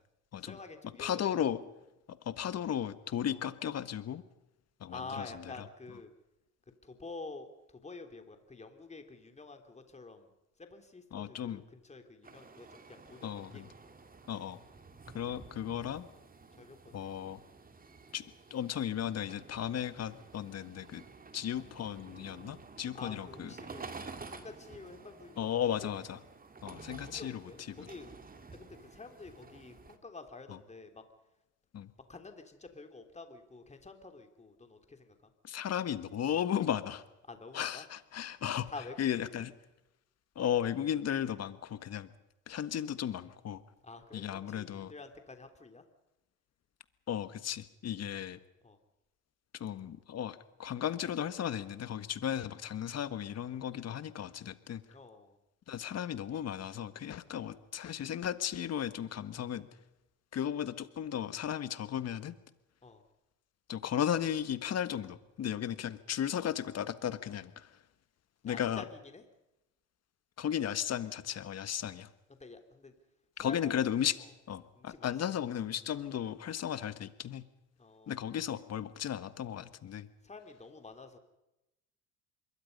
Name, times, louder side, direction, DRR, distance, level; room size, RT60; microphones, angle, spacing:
voice 1, 0.4-1.5 3.3-3.4 4.9-6.1 6.8-10.3 10.6-13.6 16.5-17.3 21.3-21.4 22.9-23.9 24.3-25.9 27.0-28.2 28.5-31.0 32.1-35.3 37.3-37.8 38.7-39.2 43.8-45.8 48.6-48.8 54.9-55.4 62.8-63.0 68.4-69.2 72.4-72.9 73.4-73.7 74.2-74.3 74.7-75.3 77.8-78.2 80.2-81.2, left 3 dB, 20° left, 6 dB, 3.4 m, -49 dB
voice 2, 1.0-1.6 2.1-4.2 4.8-5.2 11.1-11.6 13.2-13.7 14.3-14.6 15.1-16.1 16.9-17.4 18.1-18.2 18.5-21.0 21.3-23.5 25.4-26.2 26.6-27.4 27.7-27.9 31.7-31.9 35.4-37.0 37.5-38.7 39.0-39.5 40.3-42.1 42.5-43.6 44.1-44.9 47.1-48.4 49.5-54.8 55.7-59.7 60.3-62.3 63.7-67.7 68.4-68.8 70.4-72.1 73.4-74.2 74.5-77.4 78.1-80.1, left 9 dB, 40° left, 13 dB, 1.6 m, -35 dB
sound 1, 12.2-30.0, right 4 dB, 25° right, 2.6 m, -51 dB
26.0 x 22.5 x 5.5 m, 0.94 s
hypercardioid pair, 80°, 37 cm